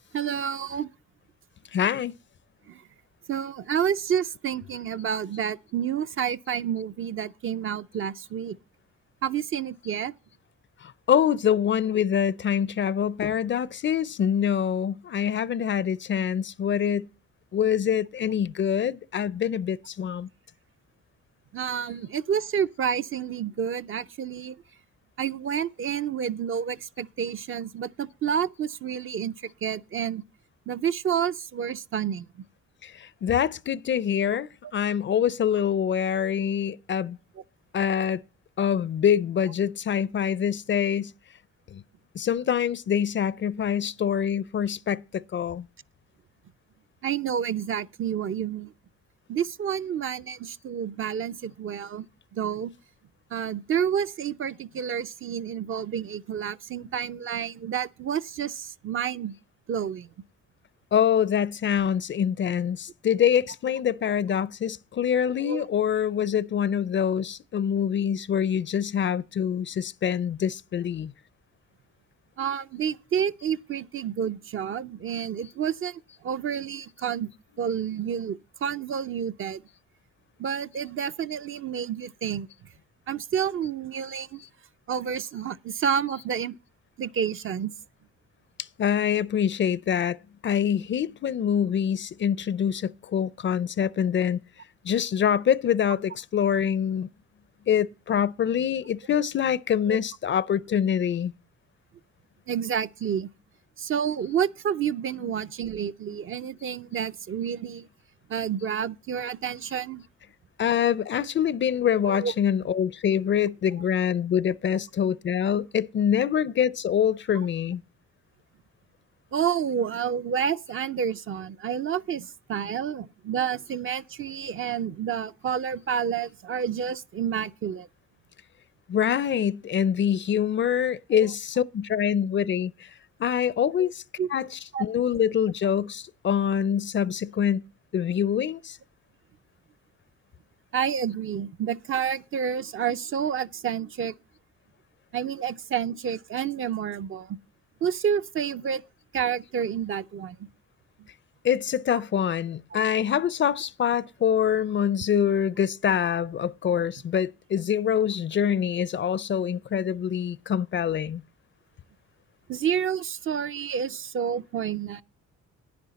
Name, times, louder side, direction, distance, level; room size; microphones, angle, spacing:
voice 1, 0.1-0.9 2.7-2.8 3.3-8.6 9.2-10.1 21.5-24.6 25.2-30.2 30.7-32.3 47.0-48.7 49.3-52.1 52.3-52.7 53.3-59.3 59.7-60.1 65.4-65.6 72.4-77.3 77.6-79.6 80.4-82.5 83.1-84.4 84.9-86.5 87.0-87.7 99.9-100.0 102.5-103.3 103.8-107.8 108.3-110.0 112.0-112.3 119.3-127.9 131.1-131.3 133.8-133.9 134.2-134.3 134.7-134.8 140.7-144.1 145.1-147.4 147.8-148.8 149.1-150.4 162.5-165.0, right 8 dB, 45° right, 0.5 m, -29 dB
voice 2, 1.7-2.1 10.8-17.1 17.5-20.3 32.8-37.2 37.7-38.2 38.6-41.1 41.7-41.8 42.1-45.7 60.9-71.1 88.8-90.2 90.4-94.4 94.8-97.1 97.7-101.3 110.6-117.8 128.9-132.9 133.2-134.0 134.3-137.6 137.9-138.8 151.4-161.2, left 8 dB, 40° left, 0.4 m, -25 dB
10.0 x 9.5 x 4.1 m
cardioid pair, 90°, 30 cm